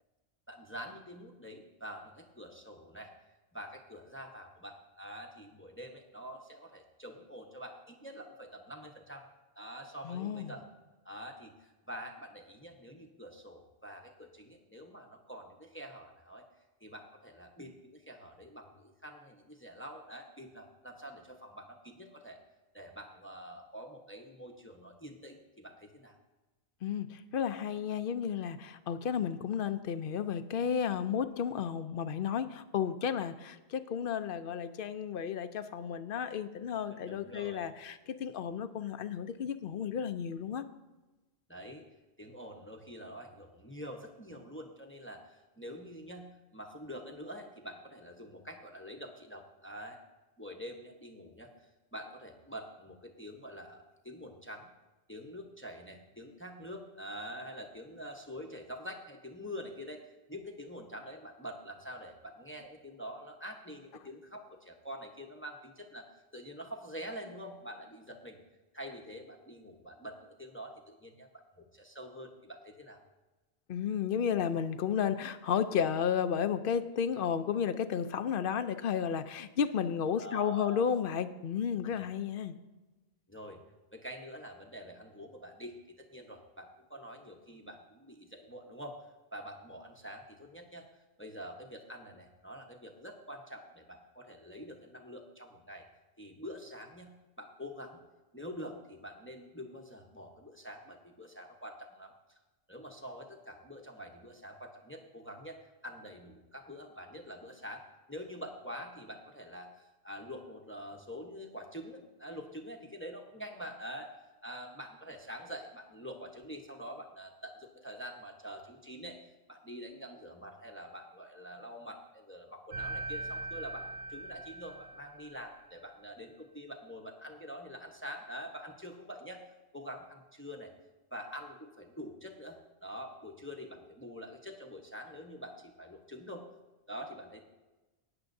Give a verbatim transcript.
Bạn dán những cái bút đấy vào những cái cửa sổ này và cái cửa ra vào của bạn, á, thì buổi đêm ấy nó sẽ có thể chống ồn cho bạn ít nhất là cũng phải tầm năm mươi phần trăm, á, so với lúc bây giờ. Ồ! Á, thì và bạn để ý nhá, nếu như cửa sổ và cái cửa chính ấy, nếu mà nó còn những cái khe hở nào ấy, thì bạn có thể là bịt những cái khe hở đấy bằng những cái khăn hay những cái rẻ lau, đấy, bịt vào làm sao để cho phòng bạn nó kín nhất có thể, để bạn, ờ, có một cái môi trường nó yên tĩnh, thì bạn thấy thế nào? Ừm, rất là hay nha, giống như là, ừ, chắc là mình cũng nên tìm hiểu về cái, a, mút chống ồn mà bạn nói. Ừ, chắc là chắc cũng nên là, gọi là, trang bị lại cho phòng mình nó yên tĩnh hơn, tại đôi Đúng khi là rồi. cái tiếng ồn nó cũng làm ảnh hưởng tới cái giấc ngủ mình rất là nhiều luôn á. Đấy, tiếng ồn đôi khi là nó ảnh hưởng nhiều, rất nhiều luôn, cho nên là nếu như nhá, mà không được hơn nữa ấy, thì bạn có thể là dùng một cách, gọi là, lấy độc trị độc. Đấy, buổi đêm nhá, đi ngủ nhá, bạn có thể bật một cái tiếng, gọi là, tiếng nguồn trắng, tiếng nước chảy này, tiếng thác nước, đấy, hay là tiếng, a, suối chảy róc rách hay tiếng mưa này kia đấy. Những cái tiếng ồn trắng đấy bạn bật làm sao để bạn nghe những cái tiếng đó nó át đi những cái tiếng khóc của trẻ con này kia, nó mang tính chất là tự nhiên nó khóc ré lên, đúng không? Bạn lại bị giật mình. Thay vì thế bạn đi ngủ bạn bật những cái tiếng đó thì tự nhiên nhá, bạn ngủ sẽ sâu hơn, thì bạn thấy thế nào? Ừm, giống như là mình cũng nên hỗ trợ bởi một cái tiếng ồn cũng như là cái tần sóng nào đó để có thể, gọi là, giúp mình ngủ sâu hơn, đúng Đó. hông bạn? Ừm, rất là hay nha. Rồi, với cái nữa là vấn đề về ăn uống của bạn đi, thì tất nhiên rồi, bạn cũng có nói nhiều khi bạn cũng bị dậy muộn, đúng không? Và bạn bỏ ăn sáng thì tốt nhất nhá, bây giờ cái việc ăn này này, nó là cái việc rất quan trọng để bạn có thể lấy được cái năng lượng trong một ngày. Thì bữa sáng nhá, bạn cố gắng nếu được thì bạn nên đừng bao giờ bỏ cái bữa sáng, bởi vì bữa sáng nó quan trọng lắm. Nếu mà so với tất cả các bữa trong ngày thì bữa sáng quan trọng nhất, cố gắng nhất, ăn đầy đủ các bữa và nhất là bữa sáng. Nếu như bận quá thì bạn có thể là, à, luộc một, ờ, số những cái quả trứng ấy, á, luộc trứng ấy thì cái đấy nó cũng nhanh mà, đấy. À, bạn có thể sáng dậy bạn luộc quả trứng đi, sau đó bạn, à, tận dụng cái thời gian mà chờ trứng chín ấy, bạn đi đánh răng rửa mặt hay là bạn, gọi là, lau mặt hay rồi mặc quần áo này kia, xong xuôi là bạn trứng đã chín rồi, bạn mang đi làm để bạn, à, đến công ty bạn ngồi bạn ăn cái đó thì là ăn sáng. Đấy, và ăn trưa cũng vậy nhá, cố gắng ăn trưa này và ăn cũng phải đủ chất nữa. Đó, buổi trưa thì bạn phải bù lại cái chất cho buổi sáng nếu như bạn chỉ phải luộc trứng thôi. Đó, thì bạn thấy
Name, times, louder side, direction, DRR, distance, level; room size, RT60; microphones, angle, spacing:
voice 1, 0.5-3.1 3.5-9.3 9.6-10.6 11.0-16.5 16.8-22.4 22.7-26.2 36.9-37.7 41.5-41.9 42.2-50.0 50.4-51.5 51.9-54.7 55.1-66.1 66.3-68.4 68.7-71.3 71.6-73.0 80.2-80.8 81.9-82.0 83.3-83.6 83.9-89.0 89.3-90.8 91.2-95.8 96.2-98.0 98.3-102.1 102.7-114.1 114.4-119.2 119.5-129.4 129.7-130.7 131.1-136.5 136.9-137.4, equal, 10° left, 2 dB, 0.9 m, -46 dB
voice 2, 10.0-10.5 26.8-40.6 73.7-82.5, left 8 dB, 60° left, 11 dB, 0.7 m, -33 dB
sound 1, 122.7-125.6, right 2 dB, 70° right, 1.0 m, -41 dB
17.0 x 9.7 x 2.6 m, 1.1 s
omnidirectional pair, 1.1 m